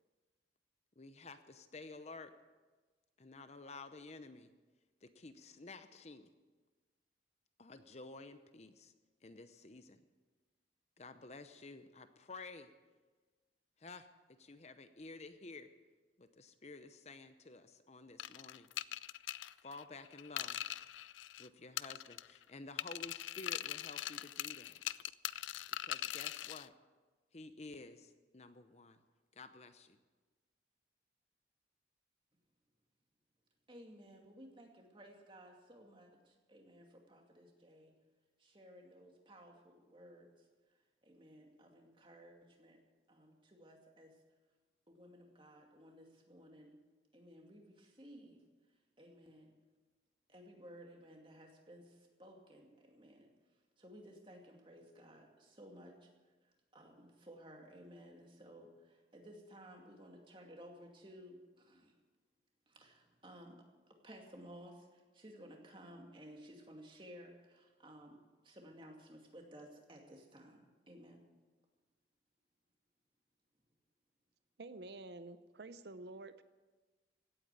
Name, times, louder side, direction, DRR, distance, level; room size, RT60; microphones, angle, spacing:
voice 1, 1.0-2.3 3.2-4.5 5.0-6.3 7.6-8.9 9.2-10.0 11.0-12.7 13.8-14.1 14.4-15.7 16.2-18.7 19.6-20.6 21.4-24.8 25.8-26.7 27.3-29.0 29.3-30.0, left 3 dB, 35° left, 10 dB, 0.7 m, -52 dB
sound 1, 18.2-21.5 21.8-22.4 22.8-26.7, left 13 dB, 90° left, 0.4 m, -42 dB
voice 2, 33.7-37.9 38.4-40.5 41.0-42.8 43.1-44.2 44.9-46.8 47.1-48.4 49.0-49.6 50.3-53.3 53.8-56.1 56.4-61.9 62.7-71.2, equal, 25° right, 1 dB, 2.3 m, -56 dB
voice 3, 74.6-76.4, right 2 dB, 60° right, 12 dB, 0.6 m, -49 dB
16.5 x 8.9 x 8.2 m, 1.3 s
head